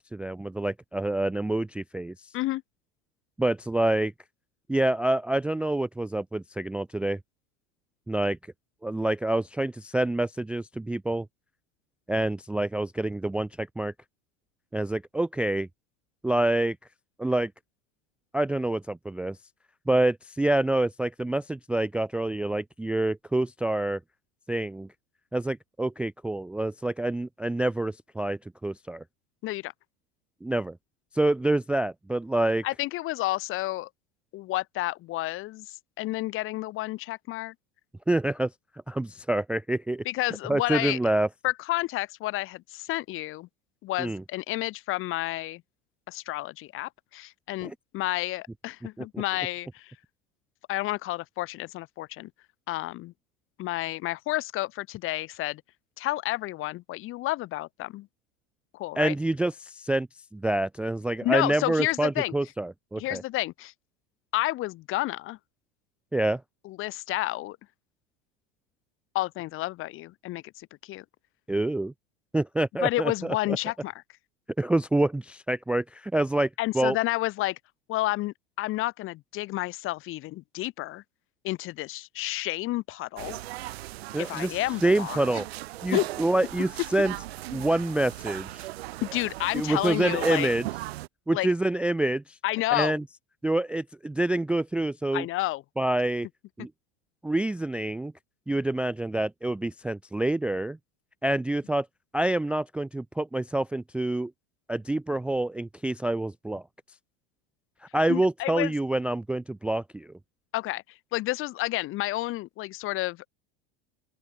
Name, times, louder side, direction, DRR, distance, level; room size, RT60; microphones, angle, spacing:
voice 1, 0.0-2.1 3.4-4.1 4.7-7.2 8.1-8.4 8.8-11.3 12.1-13.9 14.7-15.7 16.2-16.8 17.2-17.5 18.3-19.4 19.9-24.0 24.5-24.9 25.3-29.0 30.4-30.8 31.1-32.6 38.1-38.5 38.9-40.0 40.5-41.3 44.0-44.2 47.6-47.7 49.0-49.1 59.0-63.2 66.1-66.4 71.5-71.9 72.3-73.6 74.6-76.5 76.7-77.0 84.1-85.5 85.8-87.1 87.5-88.7 89.5-90.7 91.3-92.4 92.7-93.0 93.4-95.3 95.8-96.3 96.6-96.7 97.2-98.1 98.5-100.8 101.2-101.9 102.1-104.3 104.7-106.6 107.9-110.1, right 1 dB, 5° right, 0.4 m, -27 dB
voice 2, 32.6-33.9 34.3-37.5 40.0-41.0 41.4-43.5 43.8-45.6 46.1-49.9 50.7-52.3 52.7-53.1 53.6-55.6 56.0-58.1 58.7-59.1 61.2-62.3 63.0-63.7 64.3-65.4 66.6-67.6 69.1-71.0 72.8-73.9 76.6-77.6 77.9-81.0 81.4-83.4 84.2-85.2 85.9-86.0 89.0-90.5 91.3-91.5 92.4-93.0 95.1-95.6 108.1-108.7 110.5-110.8 111.1-113.3, left 17 dB, 45° left, 1.0 m, -30 dB
sound 1, 83.2-91.1, right 17 dB, 85° right, 0.8 m, -38 dB
open air
supercardioid pair, 110°, 30 cm